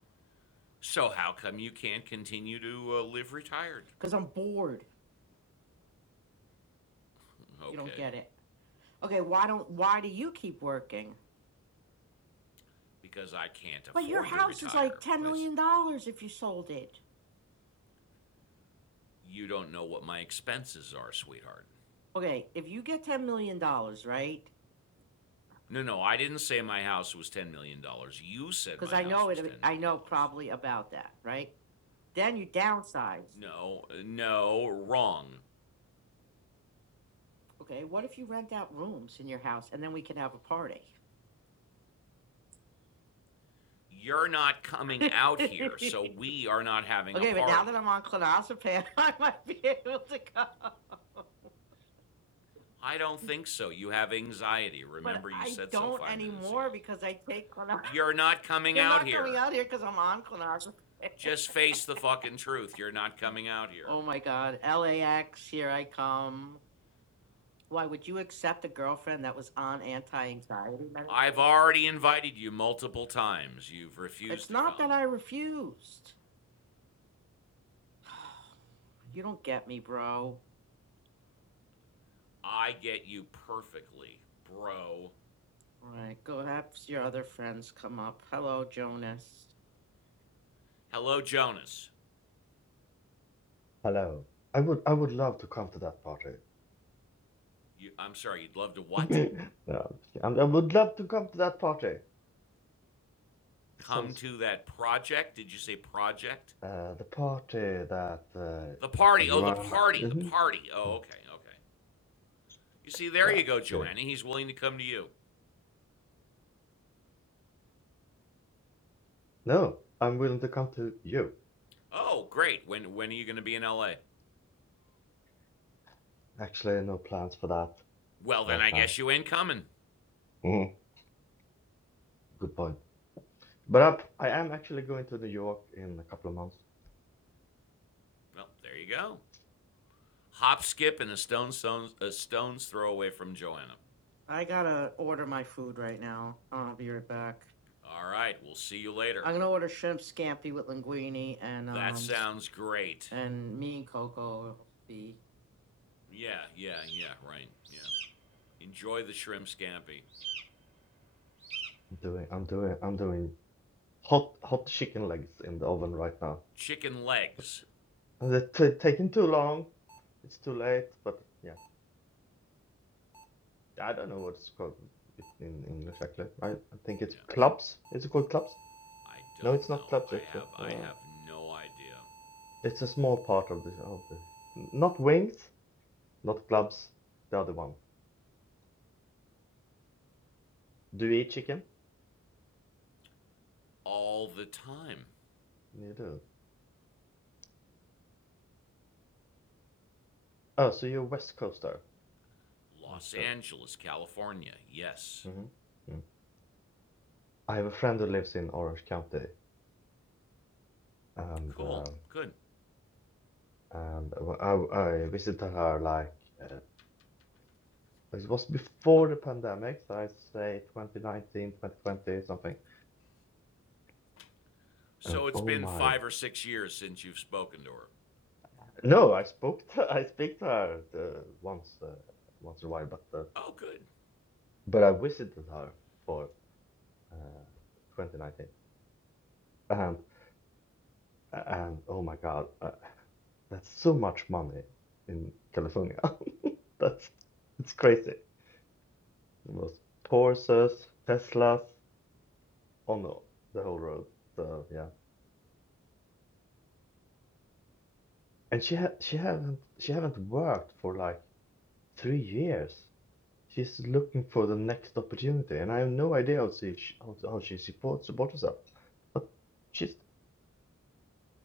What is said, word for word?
So how come you can't continue to uh, live retired? Because I'm bored. Okay. You don't get it. Okay, why don't why do you keep working? Because I can't afford to retire. But your house is like ten million dollars if you sold it. You don't know what my expenses are, sweetheart. Okay, if you get ten million dollars, right? No, no, I didn't say my house was ten million dollars. You said my house was ten million dollars. Because I know it. I know probably about that, right? Then you downsize. No, no, wrong. Okay, what if you rent out rooms in your house and then we can have a party? You're not coming out here, so we are not having okay, a party. Okay, but now that I'm on clonazepam, I might be able to go. I don't think so. You have anxiety. Remember, but you said so. I don't so anymore because I take clonazepam. You're not coming You're out not here. You're not coming out here because I'm on clonazepam. Just face the fucking truth. You're not coming out here. Oh my God, L A X, here I come. Why, would you accept a girlfriend that was on anti-anxiety medication? I've already invited you multiple times. You've refused It's to not come. that I refused. You don't get me, bro. I get you perfectly, bro. All right, go have your other friends come up. Hello, Jonas. Hello, Jonas. Hello. I would I would love to come to that party. You, I'm sorry, you'd love to what? No, I would love to come to that party. Come Sounds... to that project? Did you say project? Uh, the party that... Uh, the party, oh, the party, the party. Oh, okay, okay. You see, there yeah, you go, Joanna. Sure. He's willing to come to you. No, I'm willing to come to you. Oh, great. When, when are you going to be in L A? Actually, no plans for that. Well, then no I plans. guess you ain't coming. Mm-hmm. Good point. But I, I am actually going to New York in a couple of months. Well, there you go. Hop, skip, and a stone's, stone's, a stone's throw away from Joanna. I gotta order my food right now. I'll be right back. All right, we'll see you later. I'm gonna order shrimp scampi with linguine and... Um, that sounds great. And me and Coco will be... Yeah, yeah, yeah, right, yeah. Enjoy the shrimp scampi. I'm doing, I'm doing, I'm doing hot, hot chicken legs in the oven right now. Chicken legs. They're t taking too long. It's too late, but yeah. I don't know what it's called in English actually. I, I think it's yeah. clubs. Is it called clubs? I don't No, it's not know. clubs. I have, I uh, have no idea. It's a small part of the, of the not wings. Not clubs, the other one. Do you eat chicken? All the time. You do? Oh, so you're a West Coaster? Los Angeles, California, yes. Mm-hmm. Mm. I have a friend who lives in Orange County. And, cool, uh, good. And I, I visited her like, uh, it was before the pandemic, so I'd say twenty nineteen, twenty twenty, something. So and, it's oh been my. five or six years since you've spoken to her? No, I spoke to, I speak to her uh, once, uh, once in a while, but... Uh, oh, good. But I visited her for uh, twenty nineteen. And, and oh my God. Uh, That's so much money in California. That's it's crazy. It was Porsches, Teslas on the, the whole road. So yeah. And she had she haven't she haven't worked for like three years. She's looking for the next opportunity, and I have no idea how she how, how she supports support herself. But she's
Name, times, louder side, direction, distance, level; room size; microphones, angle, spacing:
voice 1, 0.8-3.8 7.5-8.0 13.1-14.8 15.2-15.3 19.2-21.6 25.7-29.1 33.4-35.4 43.9-47.6 52.8-56.3 57.8-59.4 61.2-63.9 71.1-74.8 82.4-84.2 84.5-85.1 90.9-91.9 97.8-99.1 103.8-106.4 108.8-111.6 112.8-115.1 121.9-124.0 128.2-129.7 138.3-139.2 140.3-143.8 147.8-149.3 151.7-153.2 156.1-157.9 158.6-160.0 166.6-167.6 179.1-179.6 180.1-182.0 193.9-195.1 202.7-205.3 211.6-211.8 212.1-212.3 224.2-224.3 225.0-227.9 233.3-233.8, left 8 dB, 60° left, 0.5 m, -32 dB
voice 2, 4.0-4.8 7.7-8.2 9.0-11.1 13.9-16.9 22.1-24.4 28.8-31.5 32.1-33.3 37.7-40.8 45.0-45.1 45.4-45.9 47.1-50.7 51.1-51.2 53.2-53.3 55.0-58.0 58.7-60.7 61.0-61.1 63.2-63.3 63.8-66.6 67.7-71.1 74.3-76.0 78.0-78.5 79.1-80.4 85.8-89.2 144.3-147.3 149.2-152.1 153.1-154.6 154.9-155.2, right 4 dB, 55° right, 0.7 m, -33 dB
voice 3, 93.8-94.2 94.5-96.4 99.0-99.9 100.1-102.0 103.8-104.1 106.6-108.8 109.3-109.6 110.0-110.3 113.7-113.8 119.5-119.7 120.0-121.3 126.4-127.7 128.5-128.8 130.4-130.7 132.4-132.7 133.7-136.5 162.0-163.3 164.0-166.4 168.2-169.7 170.4-171.1 171.4-171.6 173.8-174.7 175.4-176.6 176.8-178.5 179.4-180.9 182.6-184.2 184.6-185.5 186.2-186.9 187.3-187.7 190.9-191.6 195.7-196.2 200.6-201.8 202.9-203.3 205.2-205.5 205.9-206.0 207.5-209.3 211.2-211.9 213.7-216.1 216.4-216.6 218.1-222.5 225.0-225.9 228.8-232.0 232.4-233.3 234.7-235.7 236.1-236.3 237.1-237.4 238.0-238.5 239.7-240.0 241.3-242.9 243.5-244.6 245.1-246.1 246.4-247.1 247.8-248.1 249.5-249.7 250.1-251.6 252.9-253.2 253.5-254.0 254.4-254.9 258.5-261.2 262.0-262.8 263.5-268.5 269.7-270.0, left 1 dB, 10° left, 0.6 m, -31 dB
sound 1, 156.7-157.1 157.6-158.1 160.1-160.4 161.4-161.7, right 6 dB, 35° right, 2.2 m, -39 dB
sound 2, 168.2-168.3 169.9-170.0 171.6-171.7 173.1-173.2 174.2-174.3 175.2-175.3 175.9-176.0 176.4-176.5 176.9-177.0 177.4-177.5 177.8-185.0, right 4 dB, 10° right, 1.1 m, -54 dB
12.5 x 4.3 x 4.0 m
head